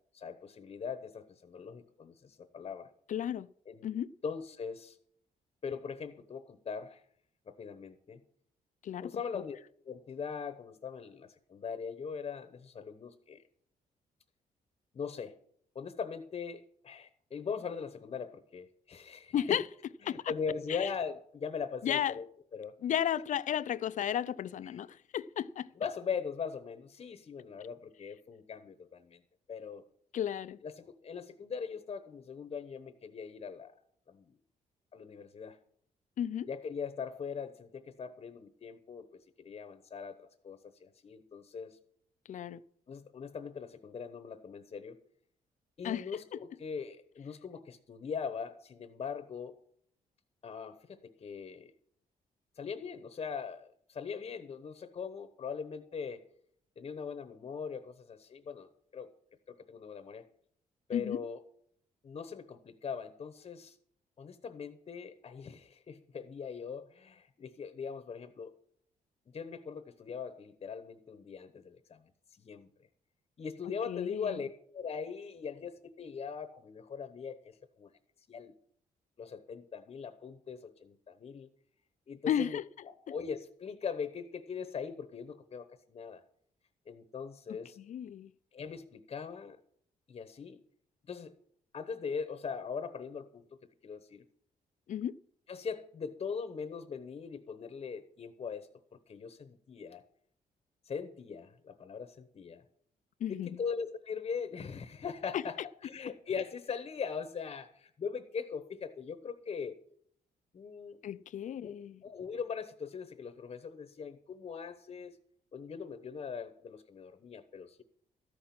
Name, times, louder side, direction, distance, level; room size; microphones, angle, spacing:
voice 1, 0.1-2.9 3.7-3.9 4.2-5.0 5.6-7.0 7.5-8.2 9.0-9.6 9.8-13.4 14.9-15.4 15.7-19.6 20.0-22.3 22.5-22.7 24.7-24.8 25.8-29.2 29.5-29.8 30.6-33.8 34.1-34.3 34.9-35.6 36.5-39.1 39.4-41.8 42.9-44.9 45.8-49.6 50.4-51.7 52.6-56.2 56.8-59.1 59.5-60.2 60.9-61.4 62.0-63.8 64.2-68.5 69.3-72.1 72.4-72.7 73.4-74.5 74.7-77.9 78.3-78.5 79.2-81.5 82.1-82.6 82.9-86.2 86.9-87.8 88.5-89.6 90.1-90.6 91.1-91.3 91.7-93.4 93.8-94.2 95.5-98.7 99.1-100.0 100.8-102.6 103.3-109.8 110.5-111.0 111.6-111.7 112.0-115.2 115.5-117.8, left 6 dB, 40° left, 0.9 m, -41 dB
voice 2, 3.1-3.5 3.8-4.1 8.8-9.1 19.3-19.7 20.1-20.2 20.7-20.9 21.8-22.2 22.8-25.7 30.1-30.6 36.2-36.5 42.3-42.6 45.8-46.0 60.9-61.2 73.9-74.4 82.3-82.6 87.8-88.3 94.9-95.2 103.2-103.5 105.3-105.4 111.0-112.0, left 10 dB, 55° left, 0.5 m, -33 dB
13.5 x 5.9 x 8.6 m
cardioid pair, 135°, 15 cm